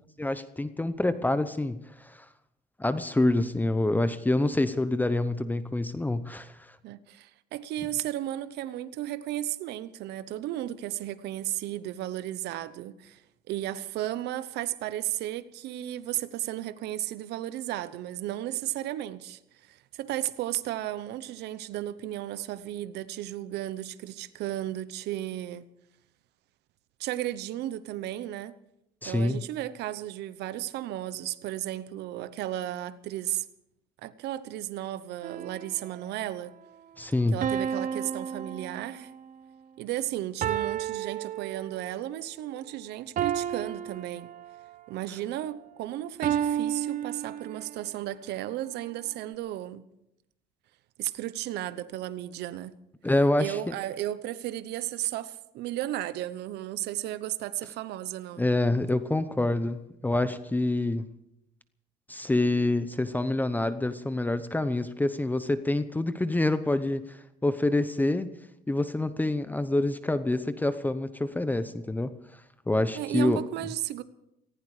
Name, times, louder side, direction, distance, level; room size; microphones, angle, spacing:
voice 1, 0.2-2.2 2.8-6.5 29.0-29.4 37.0-37.4 53.0-53.7 58.4-61.0 62.1-68.3 68.7-72.1 72.7-73.4, left 2 dB, 10° left, 0.8 m, -27 dB
voice 2, 6.8-13.2 13.5-25.7 27.0-28.5 29.0-33.5 34.0-36.5 37.3-39.1 39.8-44.3 44.9-49.8 51.0-52.7 53.4-58.5 72.9-74.0, right 13 dB, 80° right, 0.9 m, -34 dB
sound 1, 35.2-36.1 37.4-39.3 40.4-42.0 43.2-44.8 46.2-47.8, right 9 dB, 50° right, 0.8 m, -32 dB
18.5 x 15.5 x 4.9 m
cardioid pair, 110°, 17 cm